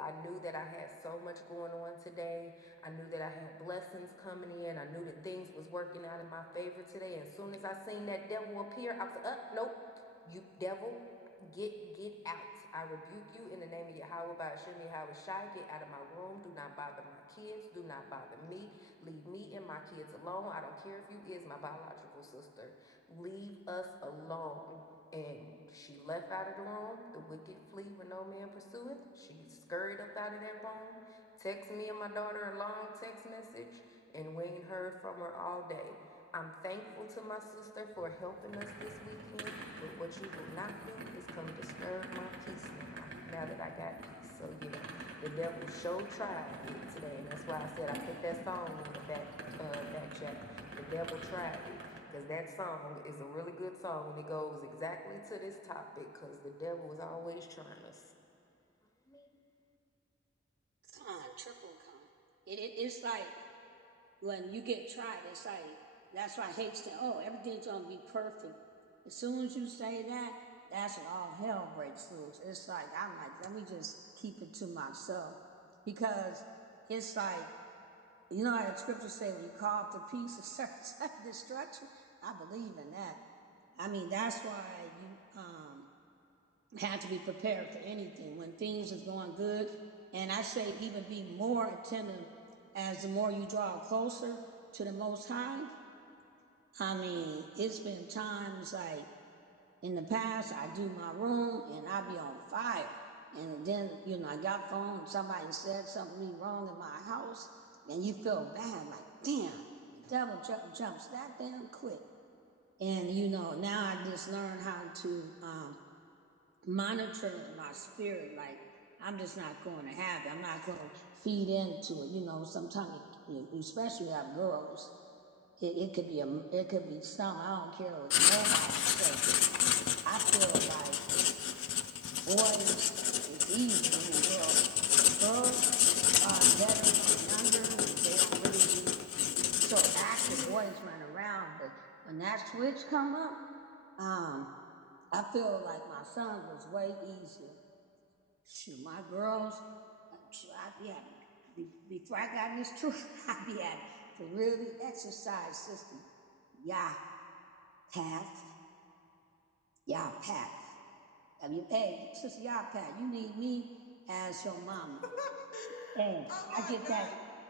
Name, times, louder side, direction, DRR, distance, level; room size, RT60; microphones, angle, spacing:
voice 1, 0.0-9.7 10.3-11.0 11.4-24.8 25.1-49.3 49.6-58.0 59.1-59.4, left 1 dB, 20° left, 6 dB, 0.5 m, -44 dB
sound 1, 38.0-52.0, right 1 dB, 90° right, 1.4 m, -47 dB
voice 2, 60.9-62.1 62.5-63.3 64.2-65.8 66.1-68.5 69.1-70.3 70.7-75.4 75.9-76.4 76.9-77.5 78.3-83.2 83.8-85.9 86.7-89.8 90.1-92.3 92.7-94.4 94.7-95.7 96.7-99.1 99.8-102.9 103.3-107.5 107.9-109.6 110.0-112.0 112.8-115.8 116.6-118.6 119.0-123.0 123.3-124.9 125.6-129.2 130.0-131.0 132.3-132.9 133.2-134.7 135.2-135.7 136.2-139.0 139.6-143.4 144.0-144.5 145.1-147.6 148.5-149.6 150.1-151.1 151.4-156.0 156.6-157.0 157.9-158.5 159.9-160.7 161.4-163.6 164.1-165.0 166.0-167.1, right 5 dB, 55° right, 5 dB, 0.3 m, -38 dB
Writing, 128.1-140.7, left 11 dB, 85° left, 0.4 m, -29 dB
voice 3, 164.7-167.2, left 4 dB, 50° left, 5 dB, 0.8 m, -43 dB
15.5 x 11.0 x 3.6 m, 2.8 s
head